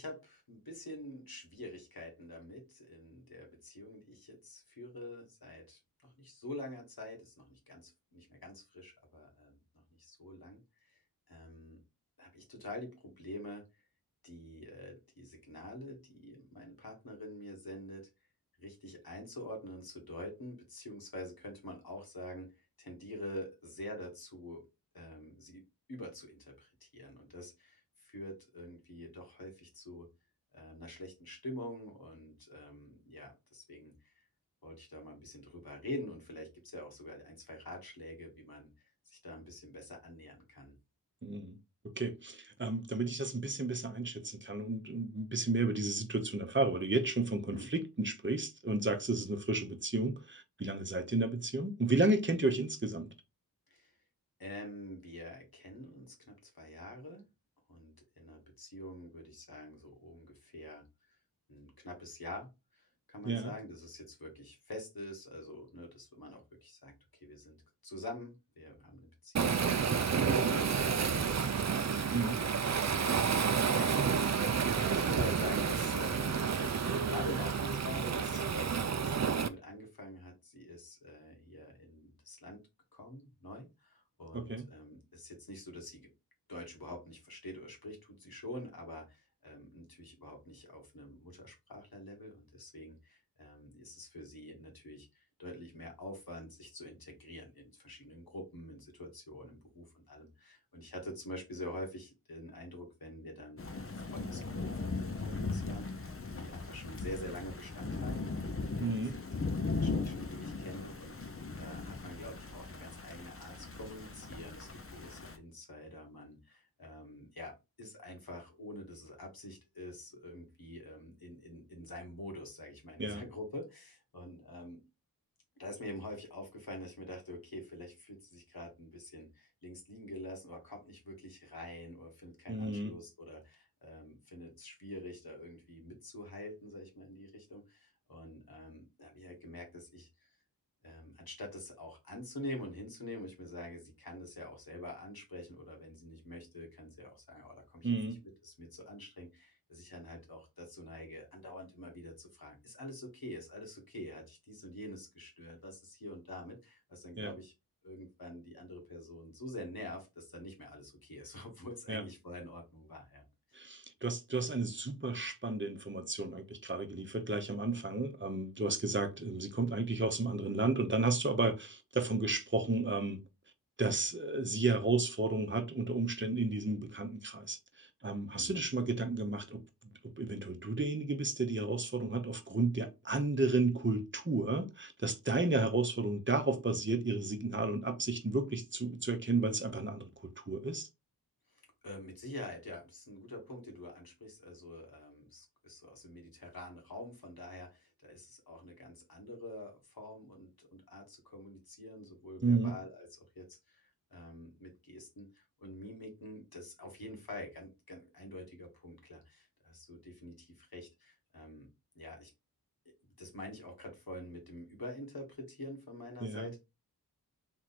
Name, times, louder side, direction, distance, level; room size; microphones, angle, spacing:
voice 1, 0.0-9.6 10.0-10.6 11.3-11.8 12.2-13.7 14.2-18.1 18.6-22.5 22.8-24.7 24.9-25.6 25.9-30.1 30.5-34.2 34.6-38.7 39.0-40.7 47.5-47.7 53.7-53.9 54.4-57.3 57.7-61.2 61.5-66.9 67.2-67.6 67.8-73.4 73.7-74.2 74.5-82.6 82.9-86.1 86.5-104.4 104.8-109.2 109.7-124.8 125.6-140.3 140.8-148.2 148.4-157.5 157.8-163.2 178.3-178.5 191.5-203.1 203.3-211.7 211.9-212.3 212.8-216.6, left 1 dB, 65° left, 1.7 m, -46 dB
voice 2, 41.2-41.6 41.8-53.1 63.2-63.5 72.1-72.4 84.3-84.7 108.8-109.2 123.0-123.2 132.5-132.9 147.8-148.2 157.2-157.3 161.9-162.0 163.5-173.2 173.8-179.6 180.0-190.9 202.4-202.7 216.2-216.5, right 3 dB, 30° right, 0.9 m, -33 dB
Waves surf, 69.3-79.5, right 6 dB, 45° right, 0.5 m, -30 dB
Thunder / Rain, 103.6-115.4, left 3 dB, 35° left, 0.7 m, -38 dB
3.6 x 3.1 x 4.2 m
wide cardioid pair, 50°, 39 cm